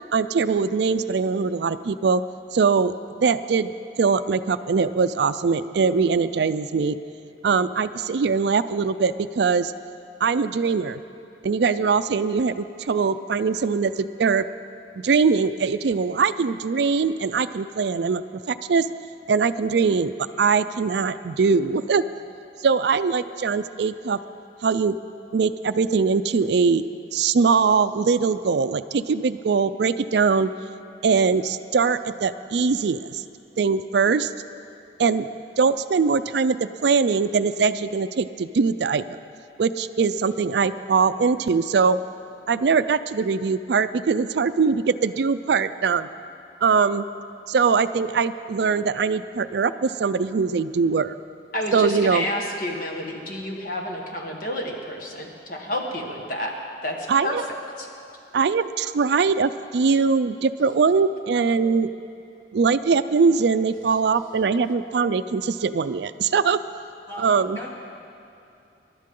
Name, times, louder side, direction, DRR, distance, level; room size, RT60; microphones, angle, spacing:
voice 1, 0.1-2.2 2.5-7.0 7.4-9.7 10.2-11.0 11.4-14.4 15.0-18.8 19.3-20.1 20.4-22.0 22.6-24.2 24.6-25.0 25.3-26.8 27.1-30.5 31.0-33.2 33.6-34.3 35.0-35.3 35.6-39.2 39.6-42.0 42.5-46.1 46.6-47.1 47.5-51.2 51.7-52.3 57.1-57.4 58.3-61.9 62.5-66.6 67.2-67.6, right 5 dB, 70° right, 12 dB, 0.4 m, -22 dB
voice 2, 51.5-56.5 56.8-57.9, equal, 50° left, 0 dB, 1.6 m, -30 dB
voice 3, 67.1-67.7, equal, 15° left, -7 dB, 3.2 m, -38 dB
27.0 x 12.0 x 3.8 m, 2.6 s
head